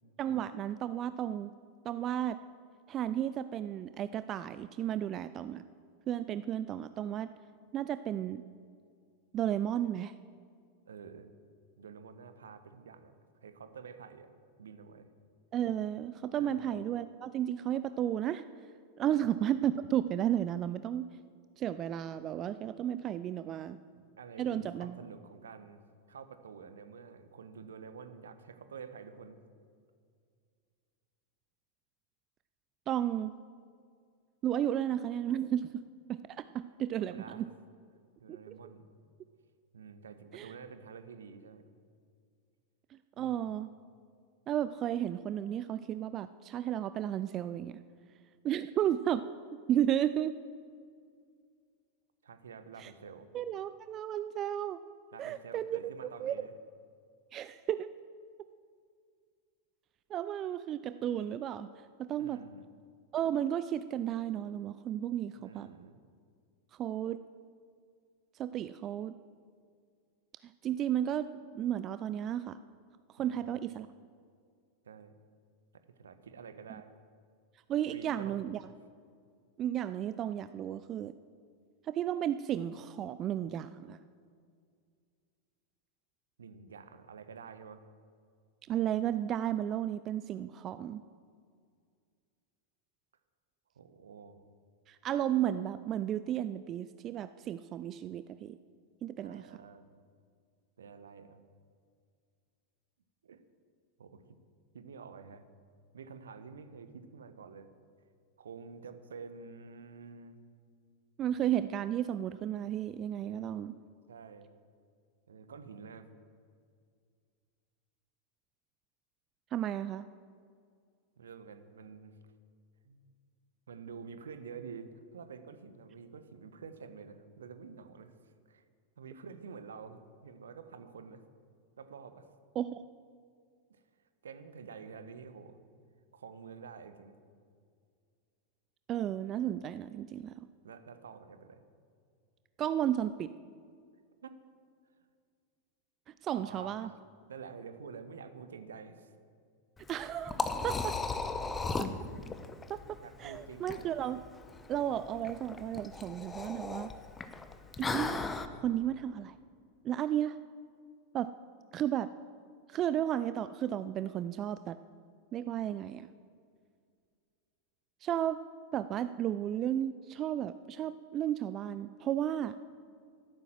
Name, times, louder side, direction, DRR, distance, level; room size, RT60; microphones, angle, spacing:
voice 1, 0.2-1.5 1.8-2.4 2.9-5.6 6.1-7.3 7.7-8.4 9.3-10.1 15.5-18.4 19.0-21.1 21.6-23.8 24.4-25.0 32.9-33.3 34.4-35.8 36.1-37.5 38.3-38.6 40.3-40.5 42.9-43.7 44.5-47.8 48.4-49.3 49.7-50.3 52.8-52.9 53.3-54.8 55.2-55.8 56.2-56.4 57.3-57.9 60.1-62.4 63.1-65.7 66.8-67.2 68.3-69.2 70.4-72.6 73.1-73.9 77.7-78.6 79.6-81.1 81.8-84.0 88.7-91.0 94.9-98.6 99.0-99.5 111.2-113.7 119.5-120.1 132.6-132.8 138.9-140.5 142.6-143.3 146.2-146.9 149.9-150.4 150.6-150.9 151.8-151.9 152.7-154.2 154.7-156.9 157.8-159.4 159.8-160.4 161.1-161.3 161.7-162.1 162.7-164.8 165.3-166.1 168.0-168.4 168.7-172.6, right 11 dB, 30° right, 13 dB, 0.4 m, -33 dB
voice 2, 10.9-11.3 11.8-13.1 13.4-14.3 14.6-15.1 16.4-16.6 19.0-19.3 23.6-25.8 26.1-29.4 37.0-37.5 38.2-38.9 39.7-41.7 43.2-43.4 52.2-53.3 55.1-56.5 62.1-62.7 65.3-66.0 73.2-73.6 74.8-75.1 75.7-76.9 77.9-78.6 86.4-87.8 93.7-94.5 99.2-99.9 100.8-101.4 103.2-103.4 104.0-104.2 104.7-105.5 105.9-107.7 108.4-110.4 113.2-113.6 114.1-114.5 115.3-116.1 121.2-122.2 122.8-123.1 123.7-128.1 128.5-128.7 129.0-131.2 131.8-132.3 133.7-133.8 134.2-135.6 136.1-137.2 140.6-141.6 144.2-144.4 146.3-147.0 147.3-149.1 152.9-153.9, right 6 dB, 65° right, 11 dB, 1.1 m, -49 dB
Liquid, 149.8-158.5, left 4 dB, 15° left, 1.0 m, -37 dB
13.5 x 12.0 x 7.6 m, 2.2 s
figure-of-eight pair, 90°, 0 cm